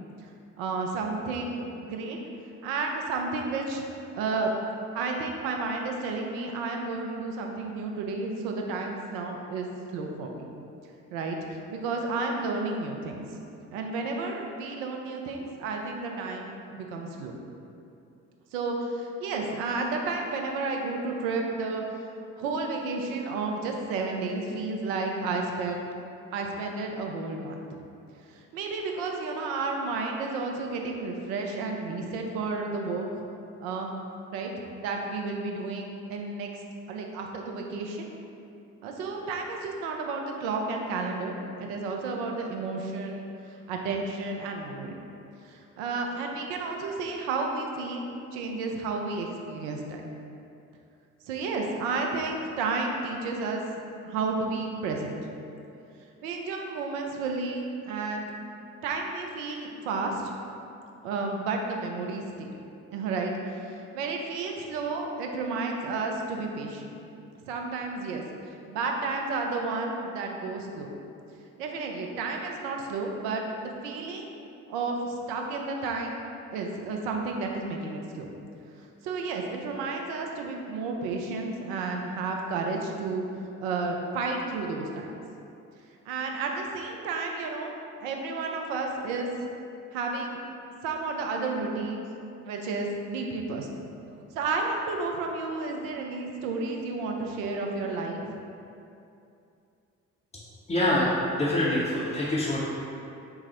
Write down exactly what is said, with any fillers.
uh, something great and something which uh, I think my mind is telling me I am going to do something new today. So the times now is slow for me, right? Because I am learning new things. And whenever we learn new things, I think the time becomes slow. So, yes, uh, at that time, whenever I go to trip, the whole vacation of just seven days feels like I spent I spent it a whole month. Maybe because you know our mind is also getting refreshed and reset for the work, um, right? That we will be doing in next, uh, like after the vacation. Uh, so time is just not about the clock and calendar. It is also about the emotion, attention, and memory. Uh, and we can also say how we feel changes how we experience time. So yes, I think time teaches us how to be present. We enjoy moments fully, and time may feel fast, uh, but the memories stay. Right? When it feels slow, it reminds us to be patient. Sometimes, yes, bad times are the one that go slow. Definitely, time is not slow, but the feeling of stuck in the time is uh, something that is making it slow. So, yes, it reminds us to be more patient and have courage to uh, fight through those times. And at the same time, you know, every one of us is having some or the other routine which is deeply personal. So, I want to know from you, is there any stories you want to share of your life? Yeah, definitely. So thank you so much.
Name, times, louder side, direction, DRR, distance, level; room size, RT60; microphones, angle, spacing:
voice 1, 0.6-2.2 2.6-3.8 4.1-4.5 4.9-10.5 11.1-13.4 13.7-17.3 18.5-21.8 22.4-25.9 26.3-27.6 28.2-33.2 33.6-33.9 34.3-36.6 36.9-38.1 38.8-44.9 45.4-50.0 51.2-53.6 54.0-55.2 56.2-58.3 58.8-60.3 61.0-62.5 62.9-66.9 67.4-68.2 68.7-70.9 71.6-74.3 74.7-76.2 76.5-78.3 79.0-83.2 83.6-85.1 86.1-87.7 88.0-89.3 89.9-90.4 90.8-92.0 92.4-93.8 94.3-98.4, right 3 dB, 70° right, 2 dB, 0.5 m, -32 dB
voice 2, 100.7-102.6, left 1 dB, 15° left, -8 dB, 0.6 m, -25 dB
5.7 x 2.0 x 2.8 m, 2.6 s
figure-of-eight pair, 45°, 40 cm